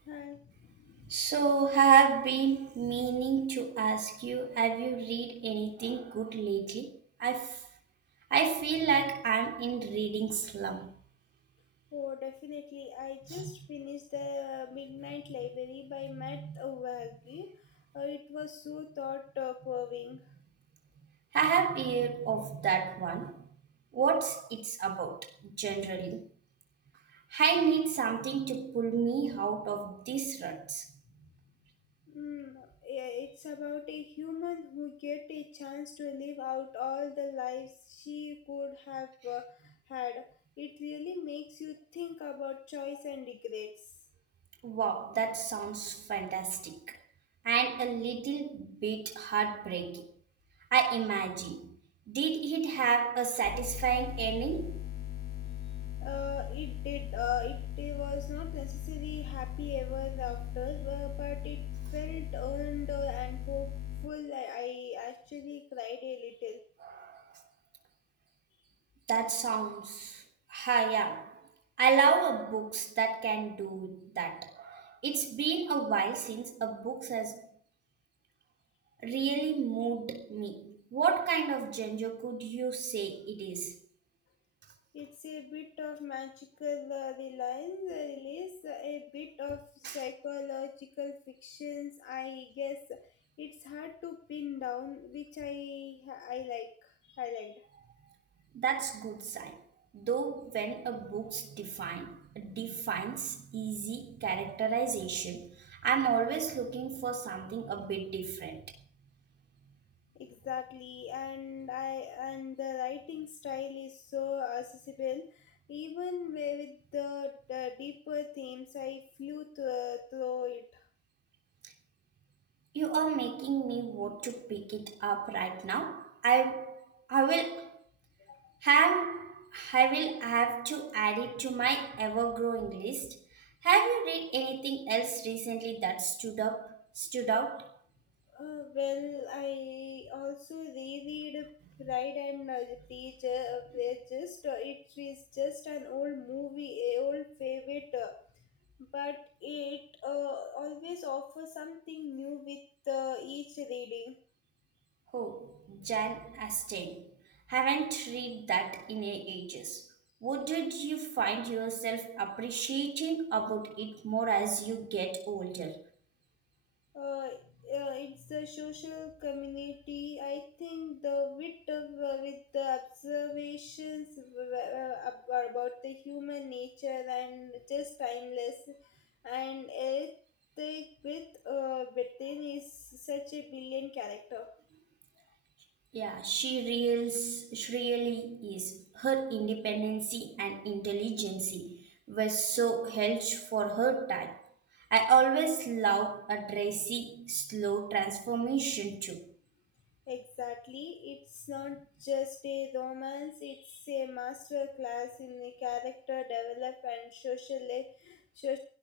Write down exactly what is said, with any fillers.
So, have been meaning to ask you, have you read anything good lately? I, f- I feel like I'm in reading slump. Oh, definitely. I just finished the Midnight Library by Matt Waggy. Uh, it was so thought uh, provoking. I have heard of that one. What's it's about generally? I need something to pull me out of these ruts. Mm, yeah, it's about a human who get a chance to live out all the lives she could have uh, had. It really makes you think about choice and regrets. Wow, that sounds fantastic. And a little bit heartbreaking. I imagine. Did it have a satisfying ending? Uh, it did. Uh, it, it was not necessarily happy ever after, uh, but it felt earned uh, and hopeful. I, I actually cried a little. That sounds. Ha, yeah. I love a books that can do that. It's been a while since a book has really moved me. What kind of genre could you say it is? It's a bit of magical uh, reliance, uh, release, uh, a bit of psychological fictions. I guess it's hard to pin down, which I I like. I liked. That's good sign. Though when a book's define defines easy characterization, I'm always looking for something a bit different. Exactly, and I and the writing style is so accessible. Even with the, the deeper themes, I flew th- through it. You are making me want to pick it up right now. I I will have I will have to add it to my ever-growing list. Have you read anything else recently that stood up stood out? Uh, well, I also reread Pride and uh, Preju- Prejudice. Uh, It is just an old movie, a old favorite, uh, but it uh, always offers something new with uh, each reading. Oh, Jan Austen. Haven't read that in a ages. What did you find yourself appreciating about it more as you get older? Uh, uh, it's the social community. I think the wit of, uh, with the observations uh, ab- about the human nature and just timeless and ethic with uh, Bethany is such a brilliant character. Yeah, she reals, she really is. Her independency and intelligence were so held for her time. I always love a Tracy slow transformation too. Exactly. It's not just a romance, it's a master class in a character development, social, social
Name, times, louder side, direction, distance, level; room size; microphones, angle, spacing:
voice 1, 0.1-0.4 0.6-1.1 11.9-17.5 17.9-20.2 32.1-40.2 40.6-43.7 56.0-61.6 61.9-63.7 64.0-66.6 84.9-91.2 91.4-93.0 93.4-97.6 110.2-120.9 128.3-128.5 138.3-141.5 141.8-148.1 148.9-152.6 152.9-154.1 166.9-179.0 179.2-180.1 180.6-184.5 200.1-208.6, left 8 dB, 70° left, 2.1 m, -38 dB
voice 2, 1.1-7.7 8.3-11.0 13.3-13.5 16.2-16.6 21.3-23.4 23.9-26.3 27.3-30.8 44.6-47.0 47.4-50.1 50.7-51.7 52.1-54.8 66.8-67.2 69.1-70.2 70.5-71.4 71.8-77.5 79.0-83.8 89.8-90.0 98.5-99.6 99.9-108.6 122.7-127.8 128.6-137.7 155.1-157.1 157.5-159.9 160.2-165.8 185.9-194.5 194.9-199.3, right 7 dB, 60° right, 3.2 m, -31 dB
sound 1, 53.4-64.1, left 12 dB, 50° left, 4.5 m, -39 dB
19.5 x 17.0 x 3.6 m
cardioid pair, 90°, 20 cm